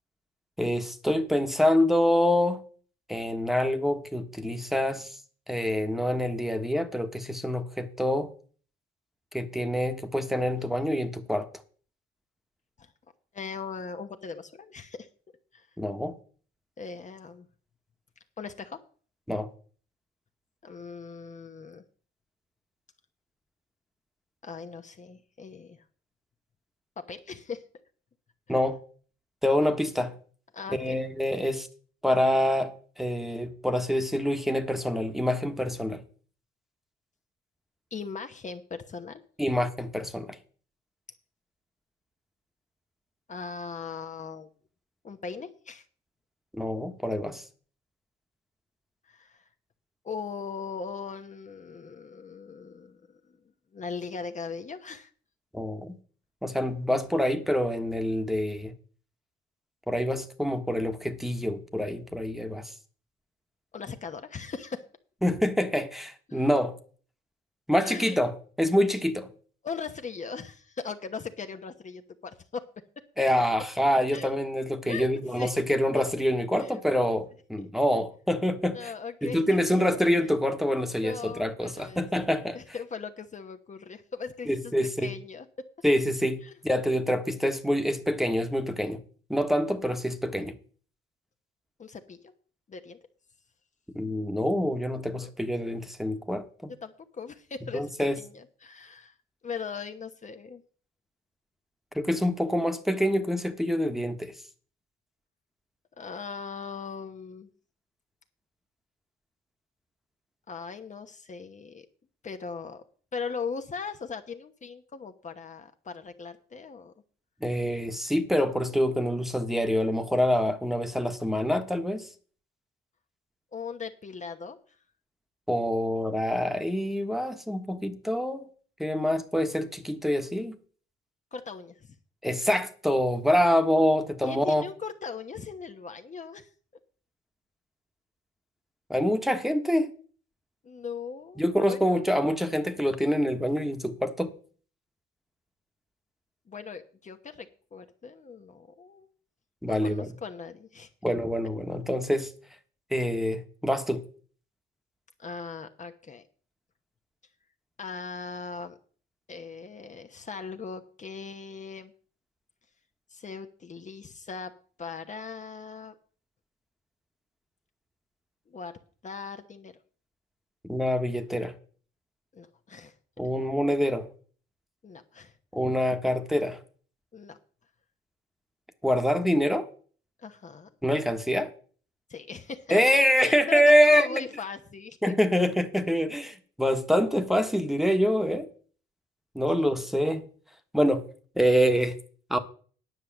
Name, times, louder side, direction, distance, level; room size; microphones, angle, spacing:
voice 1, 0.6-2.6 3.1-5.1 5.5-8.3 9.3-11.5 15.8-16.2 19.3-19.5 28.5-28.8 29.4-30.1 30.7-31.7 32.0-36.0 39.4-40.4 46.5-47.4 55.5-56.0 56.4-58.7 59.9-62.7 65.2-66.8 67.7-69.3 73.2-78.9 79.2-82.6 84.5-85.1 85.8-89.0 89.3-90.6 93.9-96.7 97.7-98.2 101.9-104.3 117.4-122.1 125.5-128.4 128.8-130.6 132.2-134.6 138.9-139.9 141.4-144.3 149.6-150.1 151.0-152.3 152.9-154.0 170.6-171.5 173.2-174.1 175.5-176.6 178.8-179.7 180.8-181.5 182.7-184.1 185.0-188.5 189.3-190.3 190.7-191.0 191.4-192.0 192.3-192.4, equal, ahead, 1.3 m, -26 dB
voice 2, 13.3-15.1 15.5-15.7 16.8-17.5 18.4-18.8 20.6-21.8 24.4-25.8 27.0-27.6 30.5-31.0 37.9-39.2 43.3-44.5 45.0-45.8 49.1-49.4 50.0-53.2 53.7-55.1 63.7-64.8 66.3-66.5 67.8-68.2 69.6-72.6 74.1-74.4 74.8-76.0 76.6-76.8 78.7-79.9 81.0-82.1 82.5-84.7 85.0-85.7 86.4-86.5 91.8-92.3 92.7-93.0 95.2-95.3 96.8-97.9 98.2-99.1 99.4-100.6 106.0-107.5 110.5-111.8 112.2-112.8 113.1-116.9 123.5-124.6 131.3-131.9 134.2-136.5 140.6-142.0 146.5-149.1 149.7-150.9 155.2-156.2 157.8-158.8 159.3-161.9 163.1-164.5 164.8-165.9 168.5-169.7 172.3-172.9 174.8-175.3 177.1-177.4 180.2-180.7 182.1-185.1 189.6-189.8, left 5 dB, 40° left, 1.0 m, -39 dB
10.0 x 6.4 x 7.3 m
cardioid pair, 90°, 20 cm